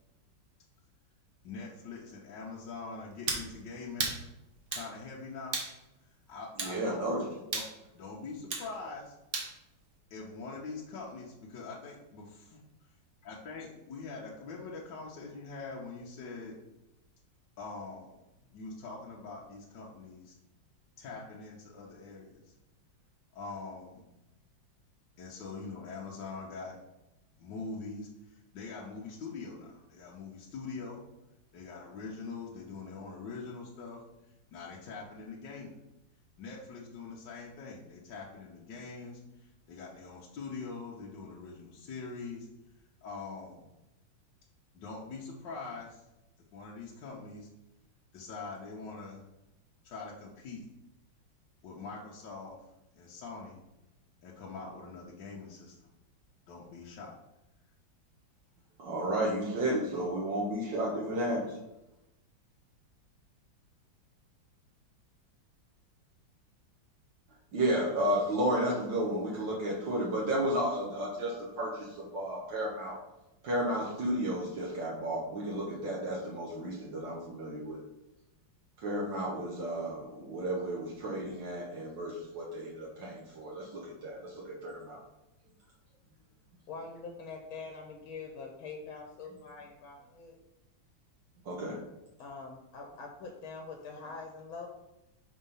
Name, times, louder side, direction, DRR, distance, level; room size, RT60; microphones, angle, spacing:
voice 1, 1.4-4.2 4.7-5.6 6.0-7.1 7.5-7.6 7.9-9.2 10.1-12.6 13.2-16.5 17.6-18.2 18.5-20.4 21.0-22.5 23.3-24.1 25.2-26.8 27.4-31.1 31.5-34.0 34.5-35.7 36.4-42.5 43.0-43.6 44.7-46.1 46.5-47.5 48.1-49.2 49.8-50.6 51.6-52.6 52.9-53.6 54.2-55.8 56.5-57.1, left 4 dB, 70° left, -3 dB, 1.6 m, -43 dB
sound 1, 3.3-3.5 4.0-4.2 4.7-4.9 5.5-5.7 6.6-6.8 7.5-7.7 8.5-8.7 9.3-9.5, right 3 dB, 45° right, 1.1 m, -33 dB
voice 2, 6.6-7.2 58.8-61.5 67.5-72.9 73.4-77.8 78.8-85.0 91.5-91.8, right 1 dB, 70° right, -4 dB, 1.8 m, -33 dB
voice 3, 86.7-90.4 92.2-94.7, left 4 dB, 90° left, 2 dB, 1.7 m, -44 dB
5.5 x 4.3 x 5.4 m, 0.92 s
omnidirectional pair, 2.2 m